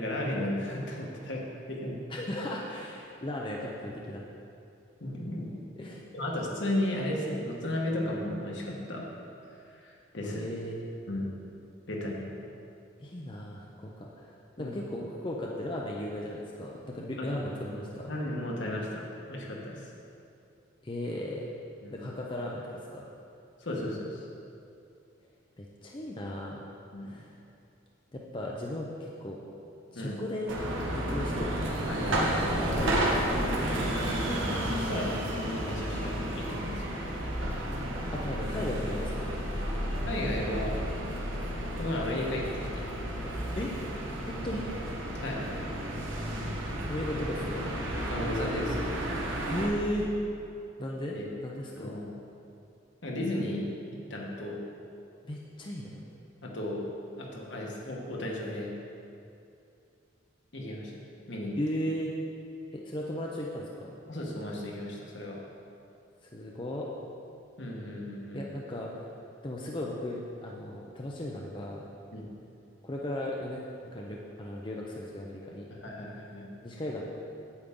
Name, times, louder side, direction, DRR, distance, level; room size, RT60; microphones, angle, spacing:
voice 1, 0.0-1.4 1.7-2.0 5.0-5.6 6.1-9.1 9.8-10.4 11.1-11.3 11.9-12.3 14.6-14.7 17.2-17.4 17.7-19.8 21.8-22.1 23.6-24.2 26.9-27.2 29.9-30.2 31.9-32.5 34.3-37.0 40.1-40.9 41.8-42.9 45.1-45.7 47.9-48.9 51.1-51.3 51.8-52.1 53.0-53.7 54.1-54.6 56.4-56.9 57.2-58.7 60.5-60.9 61.3-61.6 64.1-65.4 67.6-68.4 72.1-72.3 75.7-76.5, left 1 dB, 65° left, -2 dB, 1.4 m, -34 dB
voice 2, 2.1-4.2 5.8-6.0 10.2-10.8 13.0-18.1 20.8-21.5 21.9-23.0 25.6-26.6 27.0-27.3 28.1-29.4 29.9-30.6 30.9-31.5 32.2-32.3 32.6-33.5 33.7-33.9 38.1-39.6 43.6-43.7 44.2-44.6 46.9-47.7 49.5-50.1 50.8-52.0 55.2-55.9 61.6-62.1 62.7-63.9 66.3-66.9 68.3-68.9 69.4-71.8 72.8-75.7 76.6-77.0, left 1 dB, 25° left, -2 dB, 0.6 m, -36 dB
sound 1, 30.5-49.7, right 1 dB, 80° right, 1.3 m, -32 dB
8.8 x 8.2 x 3.7 m, 2.6 s
head